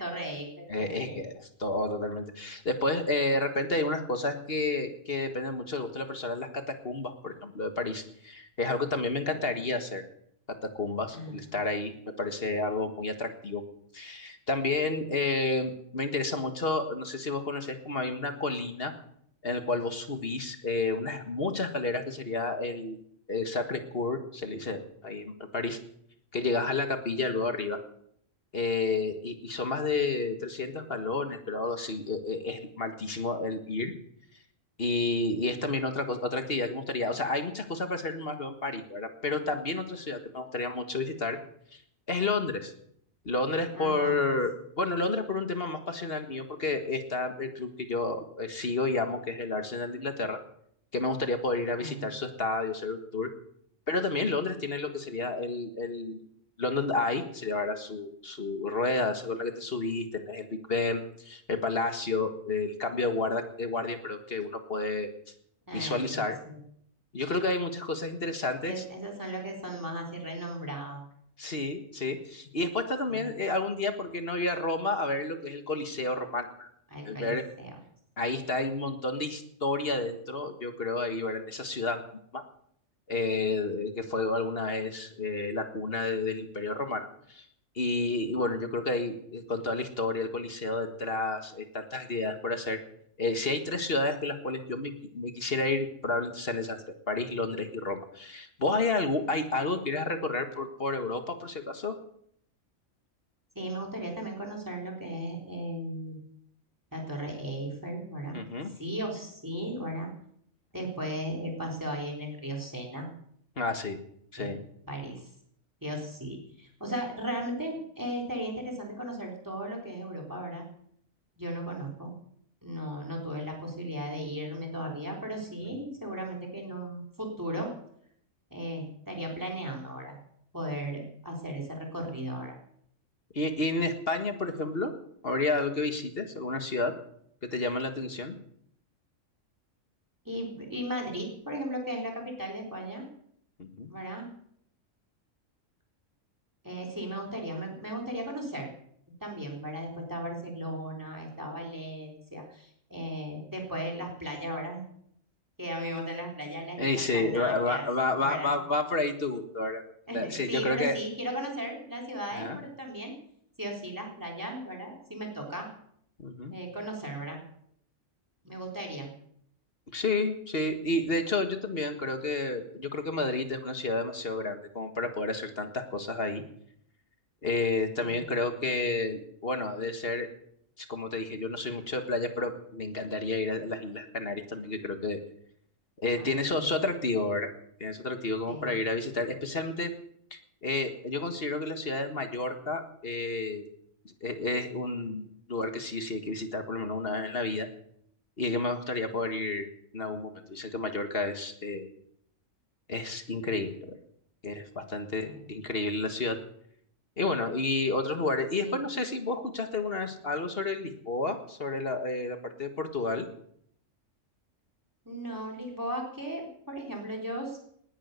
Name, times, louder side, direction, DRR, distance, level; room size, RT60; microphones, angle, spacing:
voice 1, 0.0-1.3 11.1-11.6 43.7-44.4 51.8-52.2 65.7-66.6 68.6-71.1 73.1-73.3 76.9-77.8 103.6-106.2 106.9-108.4 108.7-110.1 110.7-113.1 114.4-114.5 114.9-115.3 115.8-120.6 121.4-122.1 122.6-127.7 128.5-130.2 130.5-132.6 140.3-143.1 143.9-144.3 146.6-148.7 149.2-154.8 155.6-157.9 158.2-158.6 160.1-163.1 163.6-165.7 166.5-167.4 168.4-169.1 178.0-178.3 186.2-186.7 188.5-188.8 205.2-205.4 208.6-208.8 215.1-217.6, equal, 15° right, 0 dB, 3.8 m, -36 dB
voice 2, 0.7-10.0 10.5-13.6 13.9-18.9 19.4-23.0 23.3-25.8 26.3-27.8 28.5-33.9 34.8-41.4 41.7-41.8 42.1-42.7 43.3-50.4 50.9-53.3 53.9-56.2 56.6-65.1 65.7-66.4 67.1-68.8 71.4-76.7 77.1-77.4 78.2-82.0 82.3-82.4 83.1-87.5 87.8-92.8 93.2-96.8 97.1-102.0 108.3-108.7 113.6-114.0 114.3-114.6 133.3-134.9 135.2-136.9 137.4-138.4 143.6-143.9 156.8-159.8 160.1-161.0 162.3-162.6 166.2-166.5 169.9-176.4 177.4-180.3 180.8-185.2 186.0-187.5 187.8-189.9 190.3-193.7 194.2-197.7 198.4-199.7 199.9-201.9 202.9-204.0 204.4-206.4 207.2-213.3, left 3 dB, 45° left, 6 dB, 1.9 m, -31 dB
19.5 x 10.5 x 6.8 m, 0.68 s
omnidirectional pair, 1.4 m